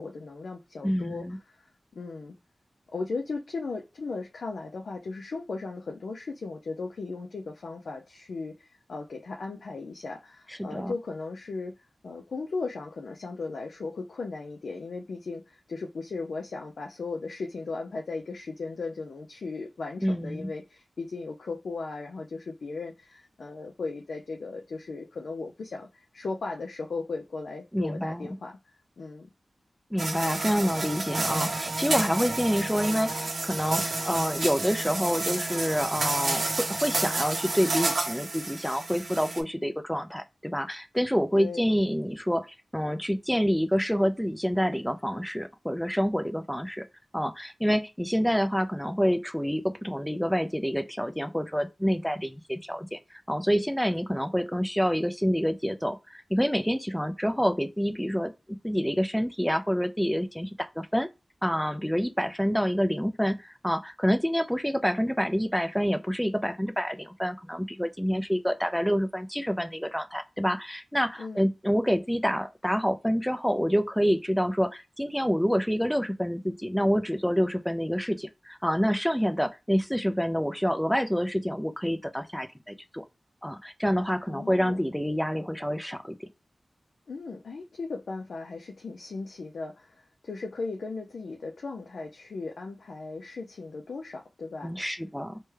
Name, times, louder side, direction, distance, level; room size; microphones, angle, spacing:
voice 1, 0.0-2.3 2.9-29.3 41.4-41.6 71.2-71.5 84.3-84.9 87.1-94.8, left 3 dB, 85° left, 0.3 m, -37 dB
voice 2, 0.8-1.4 10.6-10.9 20.0-20.5 27.7-28.3 29.9-42.5 42.7-46.8 47.1-61.1 61.4-83.0 83.4-86.3 94.6-95.4, equal, 5° left, 0.3 m, -27 dB
sound 1, 30.0-39.4, right 2 dB, 65° right, 0.7 m, -30 dB
3.2 x 2.1 x 3.1 m
wide cardioid pair, 65°, 0 cm